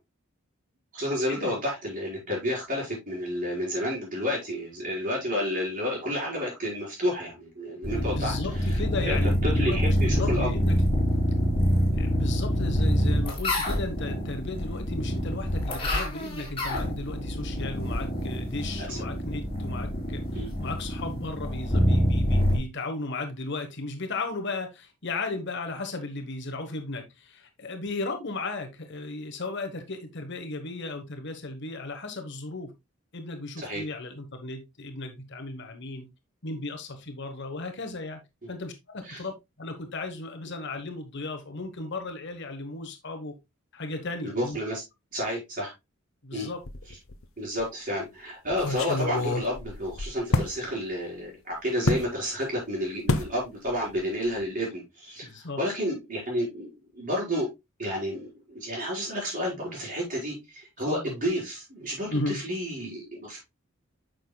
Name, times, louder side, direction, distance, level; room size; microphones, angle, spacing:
voice 1, 0.9-10.5 18.8-19.0 20.3-20.5 33.6-33.8 38.4-38.5 39.0-39.2 44.2-44.8 45.1-45.7 46.3-46.5 47.4-56.7 56.9-57.5 57.8-63.4, equal, 40° right, 5.0 m, -31 dB
sound 1, 7.8-22.6, equal, 25° left, 3.3 m, -26 dB
voice 2, 7.9-10.8 11.9-32.7 33.1-36.1 36.4-38.2 38.5-43.3 43.7-44.6 46.2-46.6 55.2-55.6 60.9-61.1 62.1-62.4, left 3 dB, 55° left, 1.2 m, -35 dB
sound 2, 46.6-47.2 47.6-47.7 48.5-50.6 51.9-52.1 53.1-53.4 53.7-54.0 54.3-54.4, left 2 dB, 70° left, 0.8 m, -28 dB
9.2 x 6.4 x 2.3 m
head